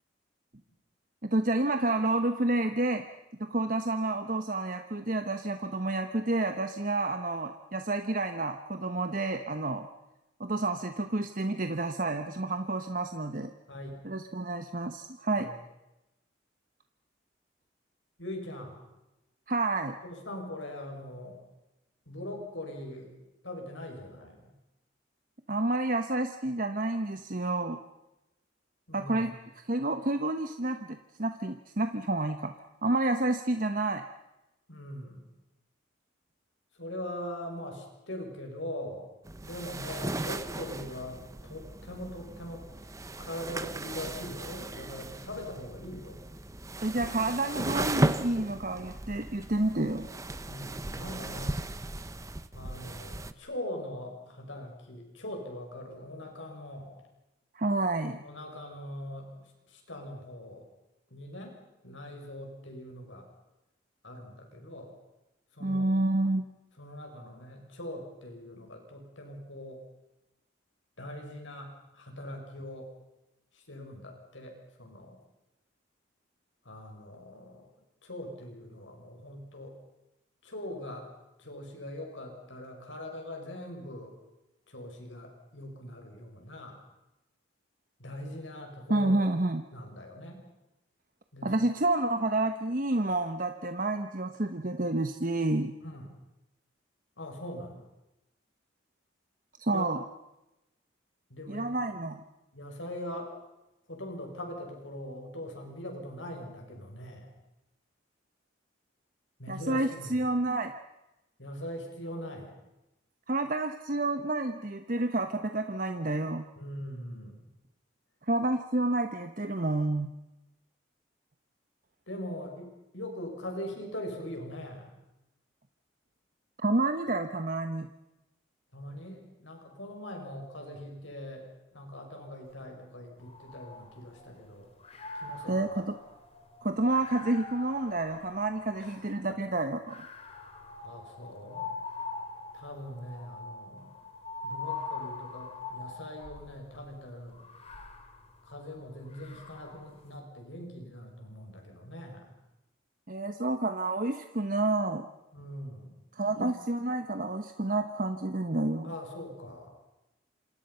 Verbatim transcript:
えっと、じゃあ今からロールプレイで、えっと、幸田さんがお父さんの役で、私が子供役で、私があの野菜嫌いな子供で、あのお父さんを説得してみてください。私も反抗しますので、はい、よろしくお願いします。はい。ゆいちゃん。はい。どうしたんこれ、あの、ブロッコリー食べてないじゃない。あんまり野菜好きじゃないんですよ。あ、これ、敬語、敬語にしなくて、しなくていい、しなくていい方がいいか。あんまり野菜好きじゃない。うん。それはまあ知ってるけど、でもね、ブロッコリーはとってもとっても体にいいらしいですから、食べた方がいいと。え、じゃあ体にどういういいのか言って、言ってみてよ。あの、腸の働き、腸ってわかる？お腹の、はい。お腹の下の方にね、内臓っていうのがあるんだけど、その、その中のね、腸っていうのがとってもこう、大事な働きをしてるんだって、その、あの、腸っていうのはもう本当、腸が調子が良かったら体が全部調子が良くなるような大事なところなんだよね。うんうんうん、私、腸の働きいいもんだって毎日お通じ出てるし。うん、あ、そうなの。そう。でもいらないの。野菜がほとんど食べたところをお父さん見たことないんだけどね。野菜必要ない。野菜必要ない。体が必要ないって言ってるから食べたくないんだよ。うん。体が必要ないって言ってるもん。でもよく風邪ひいたりするよね。たまにだよ、たまに。たまになんかこの前も風邪ひいて、なんか頭が痛いとか言ってたような気がしたけど。えー、こと、子供は風邪ひくもんだよ。たまに風邪ひいてるだけだよ。あ、そう。多分ね、あの、ブロッコリーとか野菜をね、食べたら、風邪も全然ひかなくなって元気になると思うんだけどね。えー、そうかな。美味しくない。うん。体必要ないから美味しくなく感じるんだよ。ああ、そうか。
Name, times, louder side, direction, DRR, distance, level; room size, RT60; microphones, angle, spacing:
voice 1, 1.2-3.0 3.4-9.9 10.4-13.5 14.0-15.5 19.5-20.0 25.5-27.8 28.9-29.3 29.6-32.5 32.8-34.0 46.8-50.1 57.5-58.2 65.6-66.5 88.9-89.6 91.4-95.7 99.6-100.0 101.5-102.2 109.5-110.7 113.3-116.5 118.2-120.1 126.6-127.9 135.5-135.9 136.6-140.1 153.1-155.1 156.1-158.9, right 2 dB, 45° right, 7 dB, 1.1 m, -29 dB
voice 2, 13.7-14.0 15.4-15.6 18.2-18.9 20.0-21.4 22.0-23.2 23.4-24.5 28.9-29.2 34.7-35.3 36.7-39.1 39.4-42.7 43.2-46.2 50.5-51.6 52.5-57.0 58.2-60.7 61.1-61.6 61.8-63.3 64.0-64.9 65.5-65.8 66.8-69.8 71.0-72.9 73.5-75.2 76.6-77.7 78.0-79.8 80.4-81.1 81.4-84.1 84.7-86.8 88.0-89.2 89.7-90.4 91.3-91.5 95.8-96.1 97.2-97.8 99.7-99.8 101.3-102.0 102.5-103.3 103.9-107.4 109.4-110.2 111.4-112.5 116.6-117.5 122.1-125.0 128.7-134.7 135.1-135.9 138.8-139.0 139.3-139.4 140.2-140.4 140.8-141.7 142.5-144.0 144.4-147.4 148.4-152.4 155.3-156.0 156.4-156.5 158.8-159.7, left 1 dB, 75° left, 3 dB, 6.6 m, -42 dB
sound 1, 39.2-53.3, right 2 dB, 15° right, 0.9 m, -36 dB
sound 2, 133.2-134.4 134.8-139.2 139.9-146.6 147.3-149.9, left 4 dB, 30° left, 2.6 m, -42 dB
27.5 x 26.5 x 5.7 m, 0.95 s
head